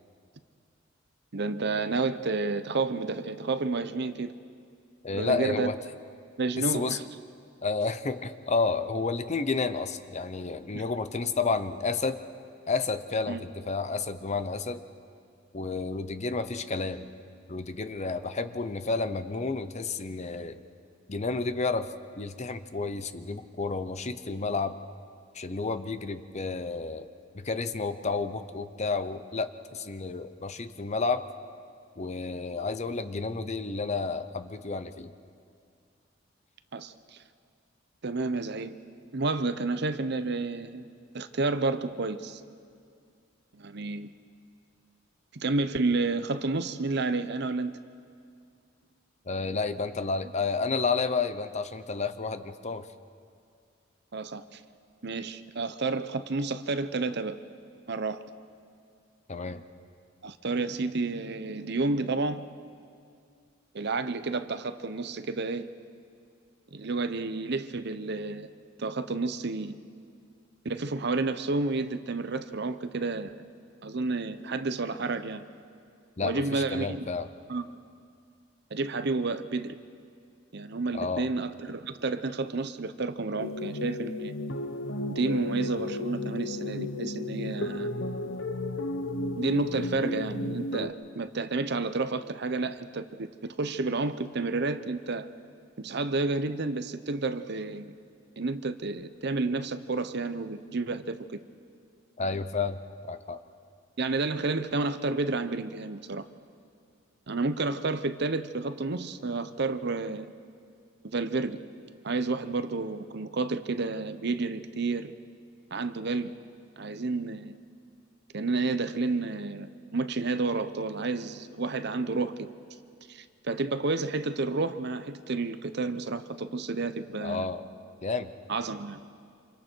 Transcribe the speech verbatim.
ده انت ناوي ت- تخوف المدافع، تخوف المهاجمين كده. آه لا روديجير هو ده ت- تحس مجنون. بص. اه آه، هو الاثنين جنان اصلا يعني. نيجو مارتينيز طبعا اسد، اسد فعلا في مم. الدفاع، اسد بمعنى اسد. وروديجير ما فيش كلام. روديجير بحبه ان فعلا مجنون، وتحس ان جنانه دي بيعرف يلتحم كويس ويجيب الكوره ونشيط في الملعب. مش اللي هو بيجري ب- بكاريزما وبتاع وبطء وبتاع، لا تحس ان نشيط في الملعب. وعايز اقول لك جنانه دي اللي انا حبيته يعني فيه. حصل. تمام يا زعيم، موافقك. انا شايف ان ال- الاختيار برضو كويس يعني. تكمل في ال- خط النص، مين اللي عليه، انا ولا انت؟ آه لا يبقى انت اللي عليك، آه انا اللي عليا بقى، يبقى انت عشان انت اللي اخر واحد مختار. اه صح. ماشي، اختار في خط النص، اختار التلاتة بقى مرة واحدة. تمام. اختار يا سيدي ديونج طبعا، العجل كده بتاع خط النص كده، ايه اللي يقعد يلف بال بتوع خط النص، ي- يلففهم حوالين نفسهم ويدي التمريرات في العمق كده. اظن حدث ولا حرج يعني. لا واجيب مفيش بقى كلام مين؟ فعلا. اه، اجيب حبيبه بقى بدري. يعني هما اه الاثنين اكتر اكتر اتنين خط نص بيخترقوا من العمق. يعني شايف ان دي مميزه برشلونه كمان السنه دي، بحيث ان هي دي النقطه الفارقه. يعني ان انت ما بتعتمدش على الاطراف اكتر حاجه، لا انت بت- بتخش بالعمق بتمريرات. انت مساحات ضيقه جدا، بس بتقدر ت... ان انت ت... تعمل لنفسك فرص يعني، وتجيب اهداف وكده. ايوه فعلا معاك حق. يعني ده اللي مخليني كمان اختار بدري عن بيلينجهام بصراحه. انا ممكن اختار في الثالث في خط النص، اختار آه، فالفيردي. عايز واحد برضو يكون مقاتل كده، بيجري كتير، عنده قلب. عايزين آه، كأننا ايه داخلين آه، ماتش نهائي دوري ابطال. عايز واحد عنده روح كده. فهتبقى كويسه حته الروح مع حته القتال بصراحه. في خط النص دي هتبقى اه جامد. عظمه يعني.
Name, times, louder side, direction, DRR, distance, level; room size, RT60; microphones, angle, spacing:
voice 1, 1.3-4.3 5.1-5.7 6.4-7.0 10.7-10.8 13.3-13.4 36.7-37.2 38.0-38.8 39.1-40.9 41.1-42.4 43.5-44.1 45.3-47.8 54.1-54.6 55.0-57.4 57.9-58.2 60.2-62.5 63.7-65.7 66.7-68.5 68.8-69.8 70.6-73.3 73.8-75.4 76.2-77.0 77.5-77.7 78.7-79.8 80.5-84.3 85.1-87.9 89.3-95.3 95.8-98.0 98.4-101.4 104.0-106.3 107.3-110.3 111.0-111.6 112.0-115.1 115.7-116.3 116.8-117.5 118.3-122.5 123.1-127.4 128.5-129.0, right 3 dB, 60° right, 11 dB, 0.8 m, -30 dB
voice 2, 5.0-5.8 6.6-7.0 7.6-12.2 12.7-14.8 15.5-17.1 17.5-20.6 21.1-21.9 22.2-24.8 25.3-27.1 27.3-31.2 32.0-35.1 49.3-52.9 59.3-59.6 76.2-77.3 80.9-81.3 102.2-102.8 103.1-103.4 127.2-127.6 128.0-128.3, left 4 dB, 35° left, 10 dB, 0.8 m, -31 dB
sound 1, 83.4-90.9, left 2 dB, 65° left, 0.9 m, -33 dB
27.5 x 27.0 x 4.6 m, 2.3 s
head